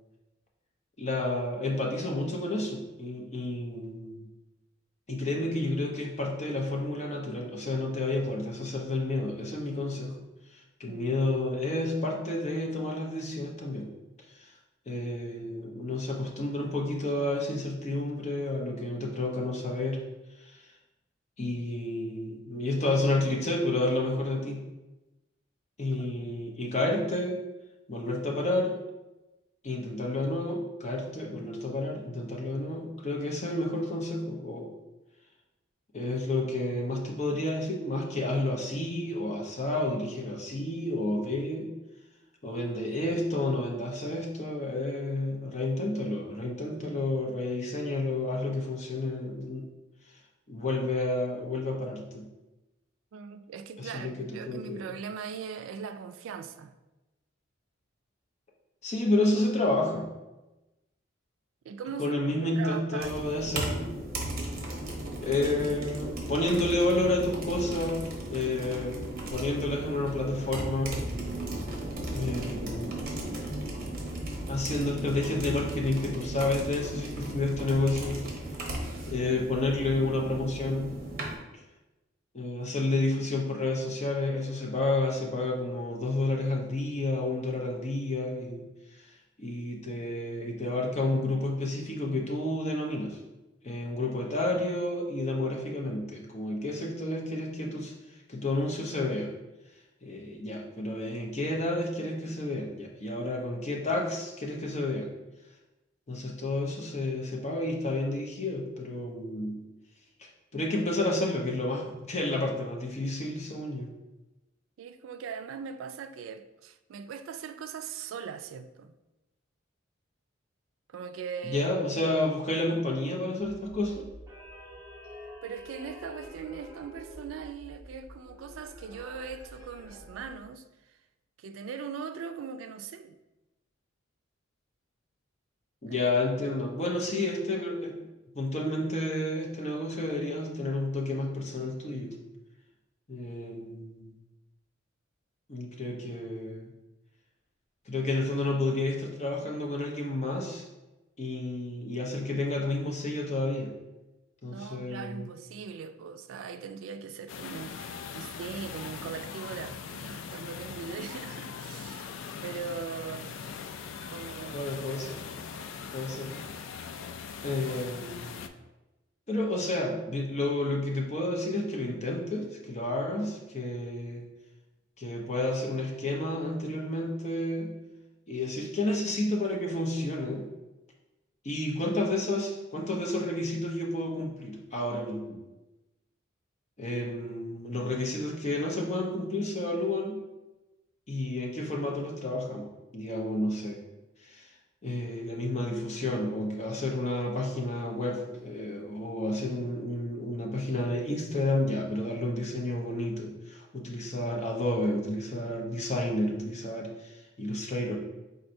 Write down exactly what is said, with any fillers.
La empatizo mucho con eso. Y, y, y créeme que yo creo que es parte de la fórmula natural. O sea, no te vayas a poder deshacer del miedo. Ese es mi consejo. Que el miedo es parte de tomar las decisiones también. Eh, uno se acostumbra un poquito a esa incertidumbre, a lo que no te provoca no saber. Y, y esto va a sonar cliché, pero dar lo mejor de ti. Y, y caerte, volverte a parar, e intentarlo de nuevo, caerte, volverte a parar, intentarlo de nuevo. Creo que ese es el mejor consejo. O es lo que más te podría decir, más que hazlo así, o asá, o dirigir así, o ve, o vende esto, o no vendas esto. Eh, reinténtalo, reinténtalo, rediseñalo, haz lo que funcione, vuelve a, vuelve a pararte. Mm, Es que, Eso es lo claro, que te creo que mi podría. problema ahí es, es la confianza. Sí, pero eso se trabaja. ¿Y cómo se Con el mismo trabaja? intento de hacerlo. Eh, poniéndole valor a tus cosas, eh, poniéndolas en una plataforma, eh, haciendo estrategias de marketing que tú sabes de eso si es que estudias tu negocio, eh, ponerle una promoción, eh, hacerle difusión por redes sociales, eso se paga, se paga como dos dólares al día, un dólar al día, y, y te, y te abarca un grupo específico que tú denominas, eh, un grupo etario y demográficamente, como en qué sectores quieres que, tus, que tu anuncio se vea. Eh, ya, pero ¿en qué edades quieres que se vean? Ya, y ahora ¿con qué tags quieres que se vean? Entonces todo eso se, se paga y está bien dirigido, pero, mm, pero hay que empezar a hacerlo, que es lo más, que es la parte más difícil, según yo. Y es como que además me pasa que me cuesta hacer cosas sola, ¿cierto? Como Ya, que, o sea, buscar la compañía para hacer estas cosas. pero es que en esta cuestión es tan personal que es como cosas que yo he hecho con mis manos, que tener un otro como que no sé. Ya entiendo. Bueno, sí, este, eh, puntualmente este negocio deberías tener un toque más personal tuyo. Eh, y creo que, creo que en el fondo no podrías estar trabajando con alguien más y, y hacer que tenga tu mismo sello todavía. No, claro, Entonces, imposible. O sea, ahí tendría que ser como, no sé, como un colectivo de artistas, no tengo idea. Pero como, bueno, puede ser, puede ser. Eh, pero, o sea, de- lo, lo que te puedo decir es que lo intentes, que lo hagas, que, que puedas hacer un esquema anteriormente y decir qué necesito para que funcione y cuántas de esas, cuántos de esos requisitos yo puedo cumplir ahora mismo. Em, los requisitos que no se puedan cumplir se evalúan y en qué formato los trabajamos. Digamos, no sé, eh, la misma difusión o que hacer una página web eh, o hacer un- un- una página de Instagram, ya, pero darle un diseño bonito. Utilizar Adobe, utilizar Designer, utilizar Illustrator.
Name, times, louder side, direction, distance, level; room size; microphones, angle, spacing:
voice 1, 1.0-4.3 5.1-10.1 10.5-13.9 14.3-14.5 14.9-20.0 20.4-20.7 21.4-24.6 25.8-27.4 27.9-28.8 29.6-34.7 35.9-41.7 42.4-49.7 50.5-52.3 53.8-54.8 58.8-60.1 62.0-63.9 65.2-71.0 72.1-72.8 74.5-78.2 78.6-78.7 79.1-80.9 82.3-88.6 89.0-89.1 89.4-93.2 93.6-97.9 98.3-99.3 100.0-105.1 106.1-109.6 110.2-113.9 121.4-124.1 135.8-138.0 138.3-142.2 143.1-144.1 145.5-146.7 147.9-150.6 151.2-153.7 154.4-155.3 164.5-165.2 165.9-166.3 167.4-168.3 169.3-174.2 175.0-177.7 178.3-180.5 181.4-185.4 186.8-190.2 191.1-193.8 194.2-194.5 194.8-208.0, left 2 dB, 35° left, 0.7 m, -30 dB
voice 2, 53.1-56.7 61.6-62.1 62.4-63.2 114.8-118.9 120.9-121.7 125.4-130.6 131.4-133.2 135.9-136.0 154.5-162.1 162.4-163.4 164.1-164.7, right 6 dB, 85° right, 0.3 m, -40 dB
sound 1, 63.0-81.4, right 1 dB, 50° right, 0.9 m, -36 dB
sound 2, 123.4-130.4, equal, 15° right, 0.9 m, -48 dB
sound 3, 157.3-168.5, left 6 dB, 70° left, 0.3 m, -41 dB
4.4 x 4.0 x 2.6 m
head